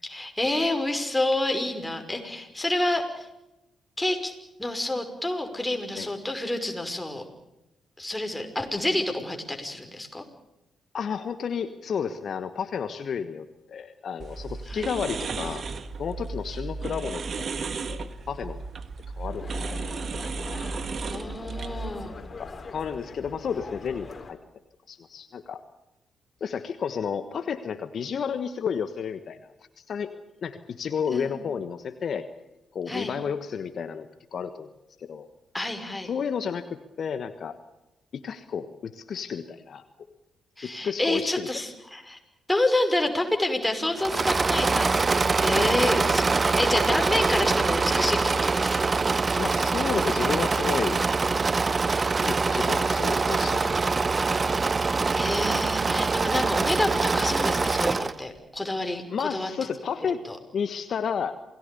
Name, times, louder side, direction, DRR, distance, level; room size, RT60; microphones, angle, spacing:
voice 1, 0.0-3.3 4.0-4.3 4.6-7.2 8.0-10.2 14.7-14.9 21.1-22.2 31.1-31.4 32.9-33.2 35.5-36.1 40.6-42.2 42.5-45.0 45.4-48.9 55.1-59.5 60.2-60.4, left 1 dB, 10° left, 5 dB, 5.6 m, -28 dB
voice 2, 10.9-15.6 16.0-17.6 17.9-18.7 19.2-19.5 22.4-24.4 24.9-25.6 26.4-29.4 29.9-30.1 30.4-32.3 32.7-34.7 35.0-35.3 36.1-37.6 38.1-40.1 40.6-41.5 49.4-51.1 51.5-51.6 52.2-53.8 59.1-60.2 60.5-61.4, left 7 dB, 60° left, 10 dB, 1.3 m, -32 dB
sound 1, 14.2-21.9, right 4 dB, 55° right, 1.7 m, -34 dB
sound 2, 19.3-24.3, left 3 dB, 40° left, 4.0 m, -42 dB
Engine / Mechanisms, 44.0-58.2, right 4 dB, 35° right, 0.8 m, -24 dB
28.0 x 19.0 x 6.9 m, 0.95 s
hypercardioid pair, 40°, 0 cm